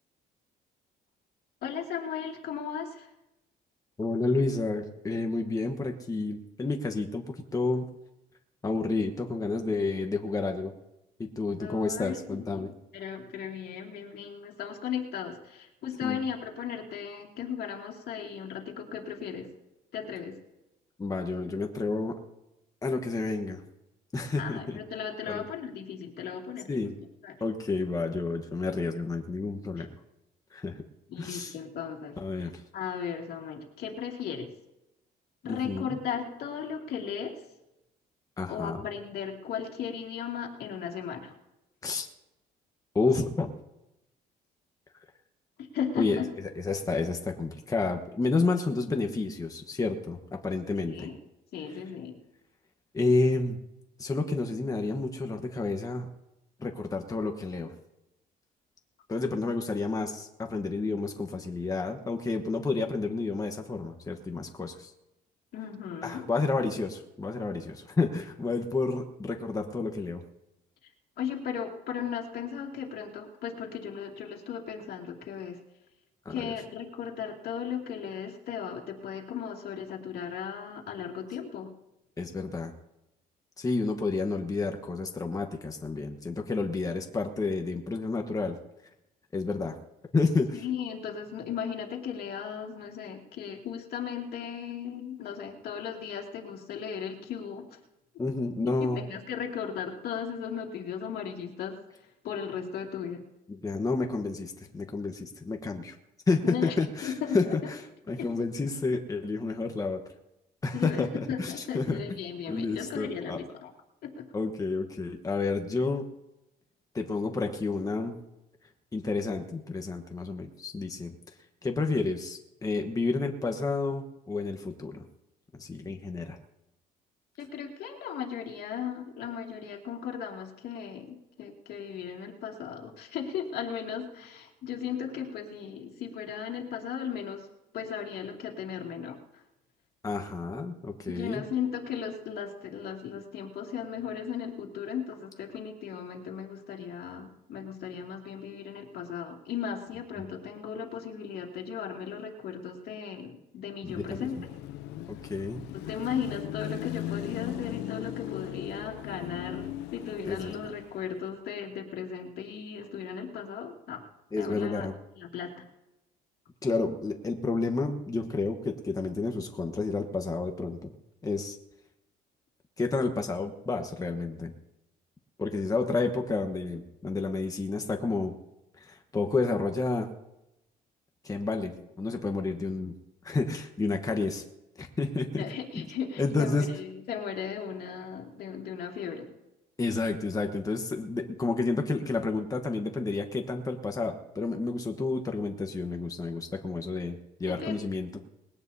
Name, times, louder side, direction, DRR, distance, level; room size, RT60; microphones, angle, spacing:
voice 1, 1.6-3.1 11.6-19.5 19.9-20.4 24.3-27.0 27.2-27.3 29.8-29.9 31.1-34.5 35.4-37.5 38.5-41.3 45.6-46.3 50.7-51.2 51.5-52.2 65.5-66.3 71.2-75.6 76.3-81.7 90.5-97.8 98.8-103.3 106.4-107.6 108.2-108.3 110.7-113.7 114.0-114.3 127.4-137.5 137.7-139.4 141.1-154.4 155.7-164.0 164.4-164.9 165.2-165.6 182.1-182.2 185.4-189.3 197.5-197.8, left 7 dB, 70° left, 0 dB, 2.5 m, -36 dB
voice 2, 4.0-7.9 8.6-10.7 11.2-12.7 16.0-16.2 21.0-22.2 22.8-23.6 24.1-24.8 25.3-25.4 26.7-26.9 27.4-29.9 30.5-30.8 31.2-31.5 32.2-32.6 35.4-35.9 38.4-38.9 41.8-42.1 42.9-43.5 46.0-46.2 46.6-51.1 52.9-53.6 54.0-56.1 56.6-57.7 59.1-64.9 66.0-70.2 76.2-76.3 82.2-82.7 83.6-88.6 89.3-89.8 90.1-90.6 98.2-99.0 103.6-106.0 106.3-107.8 108.1-110.0 110.6-111.1 111.4-112.0 112.5-113.4 114.3-116.1 116.9-118.2 118.9-121.2 121.6-125.0 125.6-126.4 140.0-141.4 153.8-154.2 155.1-155.6 160.2-160.5 164.3-164.9 166.6-171.0 171.2-171.6 172.8-174.5 175.4-178.3 178.8-180.1 181.2-182.9 183.2-184.4 184.8-185.4 185.7-185.9 186.2-186.7 189.8-198.1, left 3 dB, 20° left, 4 dB, 1.2 m, -30 dB
Car passing by / Traffic noise roadway noise / Engine, 153.9-161.2, left 13 dB, 90° left, 0.7 m, -38 dB
20.0 x 17.0 x 2.8 m, 0.93 s
cardioid pair, 110°, 17 cm